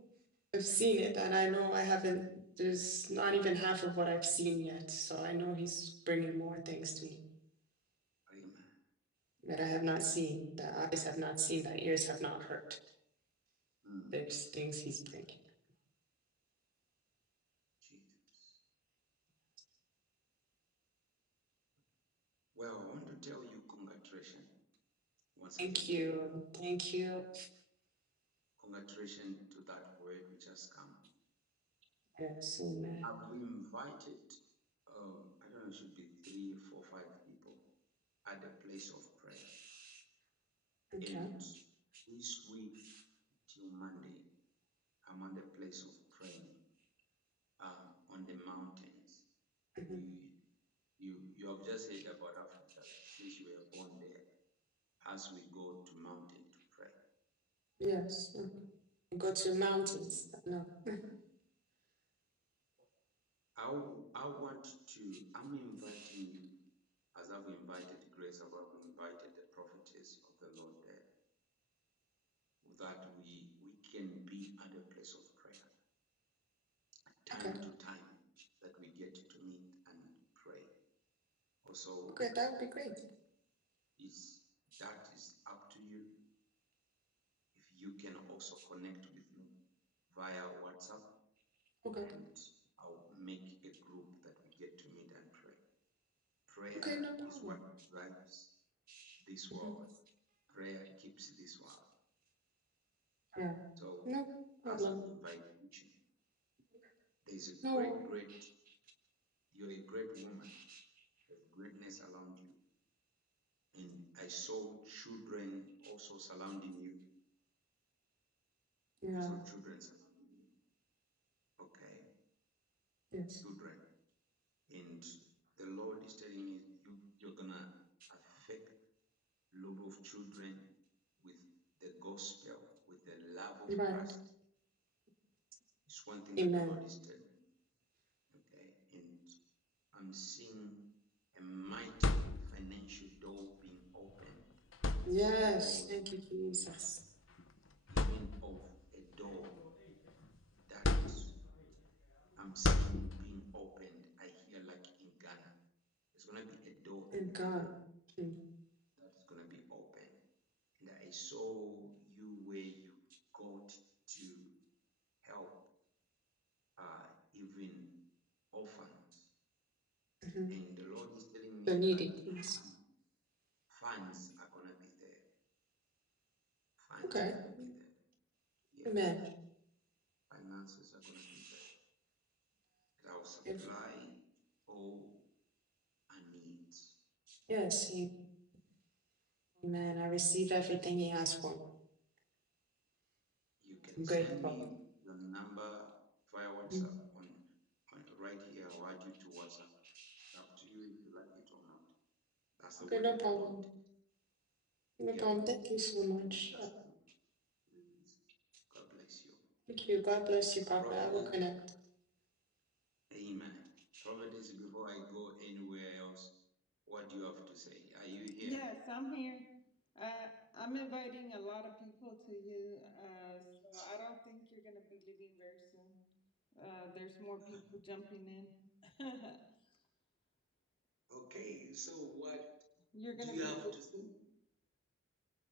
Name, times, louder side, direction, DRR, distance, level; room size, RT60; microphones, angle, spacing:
voice 1, 0.5-2.2 2.6-7.2 9.4-12.6 14.1-15.2 25.6-27.5 32.2-33.0 39.4-40.0 40.9-41.3 46.2-46.4 49.8-50.0 52.9-53.4 57.8-58.5 59.1-61.0 77.4-77.6 82.2-82.9 84.7-84.8 91.8-92.1 96.8-97.5 98.9-99.2 99.6-99.7 103.3-103.6 104.1-104.3 104.6-105.0 107.6-108.0 110.5-110.8 119.0-119.4 123.1-123.4 133.7-134.0 136.4-136.8 145.1-146.0 146.3-147.0 157.1-157.7 158.2-158.3 164.2-164.3 170.2-170.5 171.7-172.6 177.1-177.7 178.8-179.3 181.1-181.7 183.5-183.6 187.3-188.1 189.6-191.5 194.0-194.5 196.7-196.8 200.0-200.4 202.9-203.6 205.0-206.7 209.7-211.5 213.9-214.1, right 2 dB, 45° right, 5 dB, 3.7 m, -37 dB
voice 2, 8.3-8.8 13.8-14.2 17.8-18.0 18.3-18.6 22.5-24.5 25.4-25.9 28.6-31.0 33.0-34.4 34.9-37.6 38.2-39.5 41.0-41.6 42.1-42.7 43.5-44.2 45.0-46.6 47.6-49.2 49.9-50.3 51.0-54.2 55.0-56.5 56.7-56.9 59.9-60.2 63.5-66.5 67.1-71.0 72.6-75.6 77.3-78.1 78.6-80.1 80.4-80.7 81.6-82.2 84.0-84.4 84.8-86.1 87.5-89.5 90.1-91.0 92.0-92.5 92.8-95.5 96.5-98.5 99.3-99.9 100.5-101.8 103.8-104.1 104.6-105.9 107.2-108.3 109.5-110.5 111.3-112.6 113.7-117.0 119.1-120.5 121.6-122.1 123.4-123.8 124.7-125.2 125.6-127.7 128.1-128.6 129.5-130.6 131.2-131.4 131.8-134.2 135.9-137.4 138.3-139.3 139.9-140.8 141.3-144.5 145.4-145.9 147.9-149.6 150.6-151.3 152.4-155.5 156.1-157.7 159.0-160.1 160.8-163.0 163.3-163.8 164.1-164.5 165.2-165.6 166.8-167.9 168.5-169.3 170.5-172.0 172.3-172.8 173.7-175.2 176.8-177.9 178.7-178.9 180.3-181.7 183.0-184.2 184.7-185.1 186.1-186.9 193.6-195.9 196.3-197.4 197.9-199.7 200.3-201.8 202.6-203.5 205.1-205.6 206.2-206.7 207.7-208.1 208.7-209.4 210.8-211.3 213.1-213.6 214.0-216.3 216.9-218.6 223.7-223.9 227.5-227.6 231.1-232.5 233.2-234.1, right 1 dB, 75° right, 5 dB, 4.6 m, -51 dB
sound 1, 141.7-142.8 144.1-144.2 144.7-145.6 146.7-146.9 147.4-147.5 147.9-148.7 149.2-150.3 150.8-151.6 152.6-153.5, left 2 dB, 65° left, 1.4 m, -36 dB
voice 3, 218.4-219.4 220.0-226.0 226.6-228.5 228.8-229.4 232.9-233.7, left 1 dB, 25° left, 2 dB, 3.6 m, -48 dB
29.0 x 27.0 x 4.0 m, 0.66 s
head